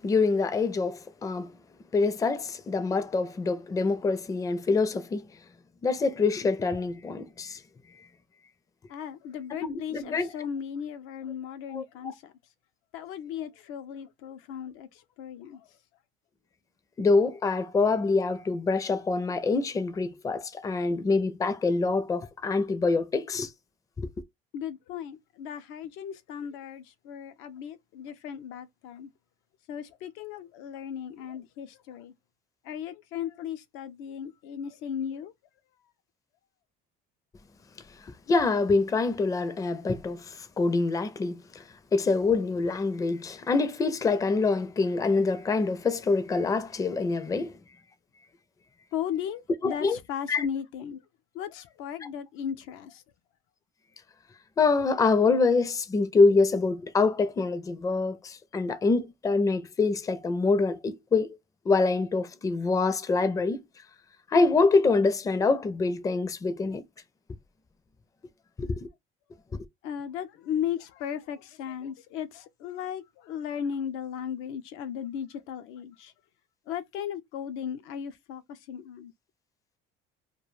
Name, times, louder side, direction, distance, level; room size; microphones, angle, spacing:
voice 1, 0.0-1.6 1.9-5.2 5.8-7.6 9.6-10.3 11.7-12.1 17.0-23.5 24.0-24.1 38.0-41.6 41.9-47.6 49.6-50.0 50.3-50.4 54.6-61.4 61.7-63.6 64.3-66.8 68.6-68.9 69.5-69.7, left 4 dB, 15° left, 0.4 m, -25 dB
voice 2, 8.9-12.3 12.9-15.7 24.5-29.1 29.7-32.1 32.6-35.3 48.9-51.0 51.3-53.0 69.8-76.1 76.7-79.1, left 8 dB, 75° left, 0.5 m, -36 dB
2.2 x 2.2 x 3.1 m
cardioid pair, 110°, 21 cm